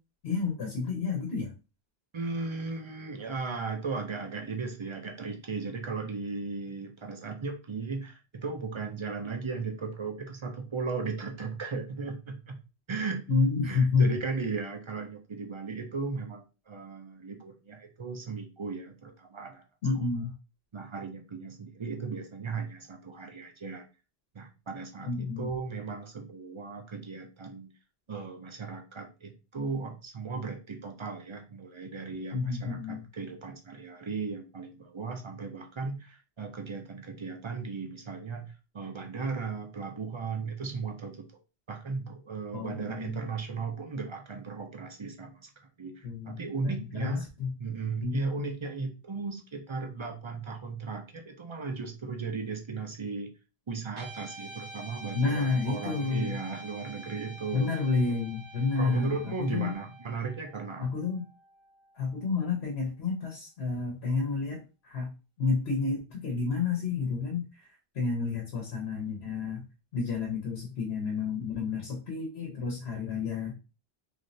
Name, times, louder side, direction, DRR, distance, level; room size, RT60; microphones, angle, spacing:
voice 1, 0.2-1.5 13.3-14.1 19.8-20.3 25.0-25.5 32.3-33.0 42.5-43.2 46.0-47.5 48.0-48.2 55.1-56.4 57.5-59.7 60.8-61.2 61.9-65.1 65.4-67.7 67.9-69.6 69.9-73.5, left 4 dB, 85° left, 1 dB, 1.1 m, -30 dB
voice 2, 2.1-12.6 12.9-13.3 13.6-19.6 20.7-23.9 24.3-27.7 28.1-41.3 41.7-47.2 47.6-53.3 53.7-57.8 58.1-58.2 58.8-60.9, right 4 dB, 40° right, 5 dB, 0.4 m, -36 dB
Guitar, 53.9-62.4, right 2 dB, 65° right, 0.9 m, -48 dB
3.3 x 3.1 x 2.6 m, 0.31 s
omnidirectional pair, 1.0 m